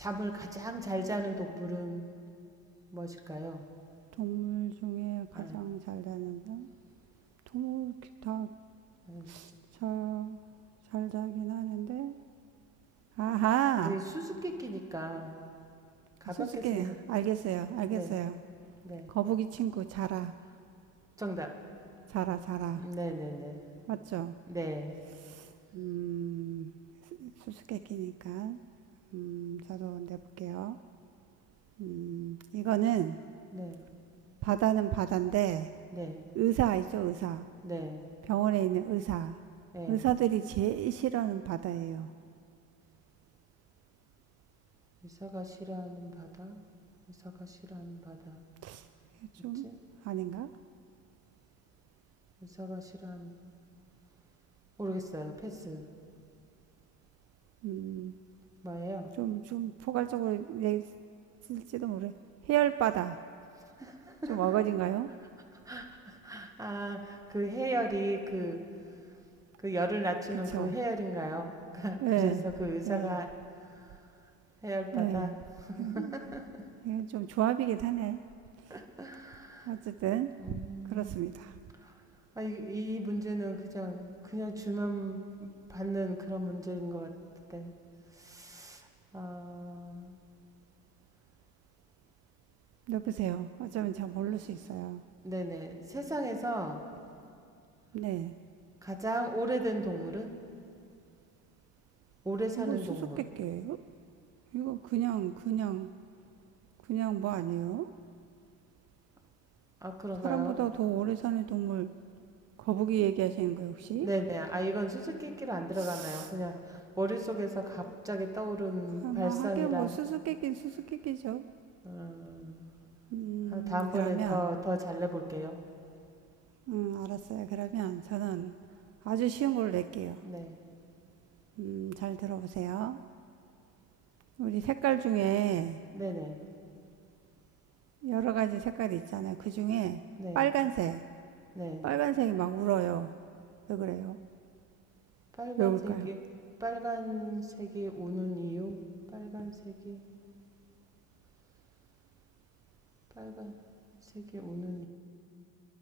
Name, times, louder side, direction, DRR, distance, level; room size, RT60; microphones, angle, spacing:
voice 1, 0.0-2.1 2.9-3.6 5.3-5.6 9.1-9.4 13.8-15.4 16.2-17.0 17.9-18.1 18.8-19.1 21.2-21.5 22.8-23.6 24.5-24.9 33.5-33.8 35.9-36.2 37.6-38.1 39.7-40.1 45.0-46.6 47.1-48.4 49.6-49.8 52.4-53.3 54.8-55.8 58.6-59.1 63.8-64.6 65.5-68.6 69.6-71.5 71.7-73.3 73.7-74.0 74.6-76.7 78.7-79.8 80.4-81.2 81.8-82.0 82.3-87.1 87.5-87.7 88.1-88.9 89.1-90.2 94.1-94.4 95.2-96.9 98.8-100.4 102.2-103.3 109.8-110.6 114.0-119.9 121.8-122.6 123.5-125.6 130.2-130.6 135.9-136.5 140.1-140.5 141.5-141.9 145.4-146.2 146.6-148.8 149.1-150.0 153.1-153.5 154.0-154.9, right 1 dB, 10° right, 4 dB, 1.5 m, -36 dB
voice 2, 4.2-6.7 7.5-7.9 8.2-8.5 9.3-10.4 10.9-12.2 13.2-14.0 16.3-18.4 19.1-20.3 22.1-22.8 23.9-24.3 25.2-26.7 27.2-28.6 29.1-30.8 31.8-33.2 34.4-35.7 36.4-37.4 38.3-39.4 39.9-42.1 48.6-48.9 49.4-49.7 50.0-50.5 57.6-58.1 59.2-60.9 61.5-62.1 62.4-63.2 64.3-65.1 70.5-70.7 72.0-72.4 72.9-73.2 74.9-75.3 75.8-76.1 76.8-78.2 78.7-78.8 79.7-80.6 80.8-81.6 92.9-95.0 97.9-98.3 102.6-102.8 103.2-103.8 104.5-105.9 106.9-107.9 110.2-111.9 112.6-114.1 115.8-116.3 119.0-121.4 123.1-124.5 126.7-128.5 129.0-130.2 131.6-133.0 134.4-135.8 138.0-140.0 140.3-141.0 141.8-143.1 143.7-144.2 145.6-146.1, right 12 dB, 40° right, 12 dB, 0.4 m, -32 dB
29.0 x 11.5 x 3.3 m, 2.5 s
supercardioid pair, 95°, 40 cm